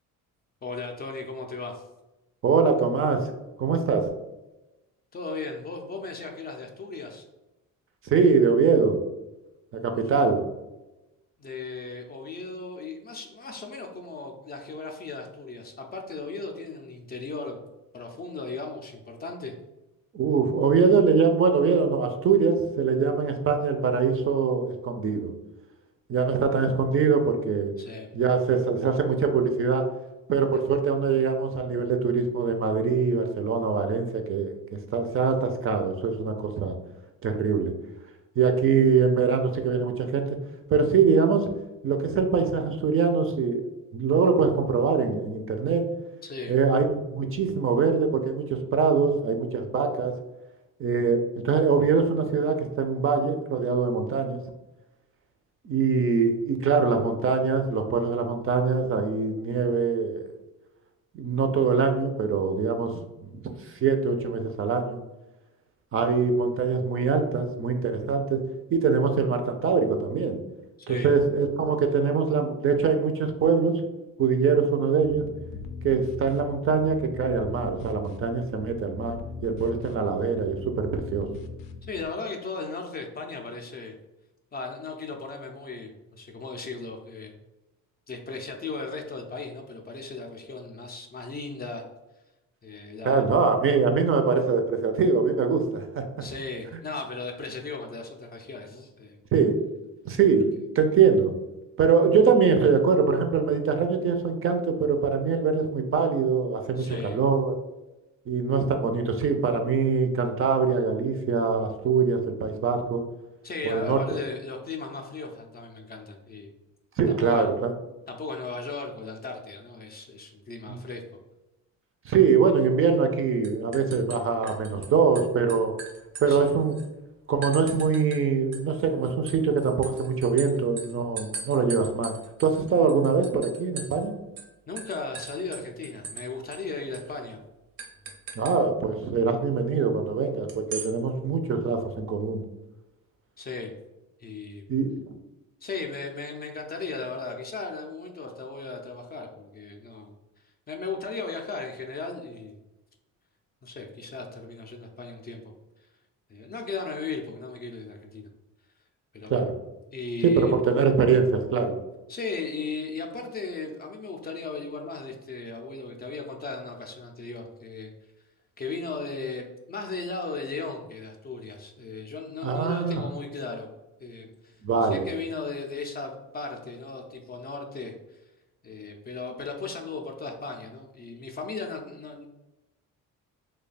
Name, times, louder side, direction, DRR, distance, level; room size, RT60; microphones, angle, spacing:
voice 1, 0.6-1.8 5.1-7.3 9.9-10.1 11.4-17.7 17.9-19.5 27.8-28.1 46.2-46.6 70.8-71.1 81.8-83.9 84.5-87.4 88.1-91.9 92.6-93.2 96.2-99.2 106.8-107.2 113.4-116.5 117.1-117.5 118.1-121.0 126.3-126.4 134.7-137.4 143.4-143.8 144.2-144.7 145.6-150.1 150.7-152.6 153.6-155.4 156.3-158.2 159.1-159.5 159.9-160.5 162.1-167.9 168.6-173.7 174.0-178.2 178.6-182.3, left 4 dB, 30° left, 2 dB, 0.4 m, -36 dB
voice 2, 2.4-3.2 3.6-4.1 8.0-9.0 9.7-10.4 20.1-25.3 26.1-27.7 28.1-29.8 30.3-34.6 34.9-36.8 37.2-37.7 38.4-40.4 40.7-41.5 41.8-43.6 43.9-45.8 46.5-50.1 50.8-54.4 55.6-60.2 61.1-62.9 63.2-63.4 63.8-65.0 65.9-68.4 68.7-70.4 70.9-73.8 74.2-75.3 75.8-79.2 79.4-81.3 93.0-96.0 99.3-99.6 100.1-101.3 101.8-107.5 108.3-113.0 113.6-114.0 117.0-117.7 122.1-125.7 126.2-126.8 127.3-132.1 132.4-134.1 138.4-142.4 144.7-145.0 159.3-159.5 160.2-161.7 172.4-173.0 174.6-175.1, right 5 dB, 40° right, 6 dB, 0.4 m, -23 dB
sound 1, 75.0-82.1, left 4 dB, 85° left, 0.5 m, -40 dB
sound 2, 122.9-123.1 123.4-124.9 125.1-126.9 127.4-128.2 128.5-134.1 134.4-134.5 134.8-136.2 136.5-136.6 136.9-137.1 137.8-138.6 140.5-140.9, right 5 dB, 90° right, 0.8 m, -39 dB
3.1 x 2.2 x 3.9 m, 0.98 s
cardioid pair, 135°, 34 cm